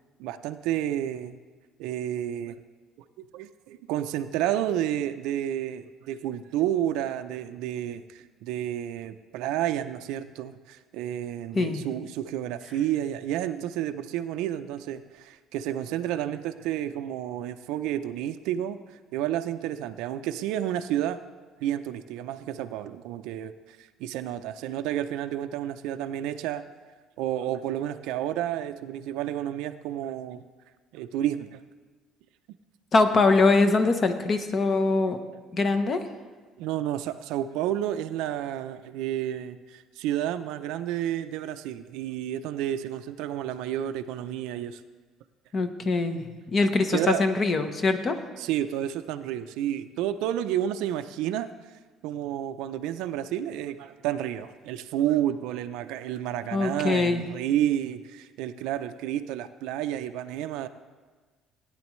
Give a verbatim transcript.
bastante eh, concentrado de, de- de cultura, de, de- de playas, ¿no es cierto? Eh, su, Sí, su geografía, ya, ya, entonces de por sí es bonito, entonces que se concentra también todo este como enfoque turístico, igual lo hace interesante, aunque sí es una ciudad bien turística, más que Sao Paulo, como que, y se nota, se nota que al final de cuentas es una ciudad también hecha, o, o por lo menos que ahora eh, su principal economía es como eh, turismo. Sao Paulo es donde está el Cristo grande. No, no, Sa- Sao Paulo es la eh, ciudad más grande de, de Brasil y es donde se concentra como la mayor economía y eso. Ok. Y el Cristo está en Queda, Río, ¿cierto? sí, todo eso está en Río, sí, todo, todo lo que uno se imagina como cuando piensa en Brasil eh, está en Río. El fútbol, el, Maca- el Ok. Maracaná, el Río, el claro, el Cristo, las playas, Ipanema.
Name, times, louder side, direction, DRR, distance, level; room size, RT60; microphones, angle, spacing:
voice 1, 0.2-1.4 1.8-2.6 3.2-21.2 21.6-26.6 27.2-30.5 30.9-31.6 36.6-44.8 46.9-47.3 48.4-51.5 52.0-60.7, right 11 dB, 85° right, 9 dB, 0.5 m, -30 dB
voice 2, 32.9-35.2 35.5-36.0 45.5-48.2 56.5-57.2, left 3 dB, 30° left, 8 dB, 0.8 m, -23 dB
17.0 x 9.8 x 3.1 m, 1.4 s
cardioid pair, 165°, 0 cm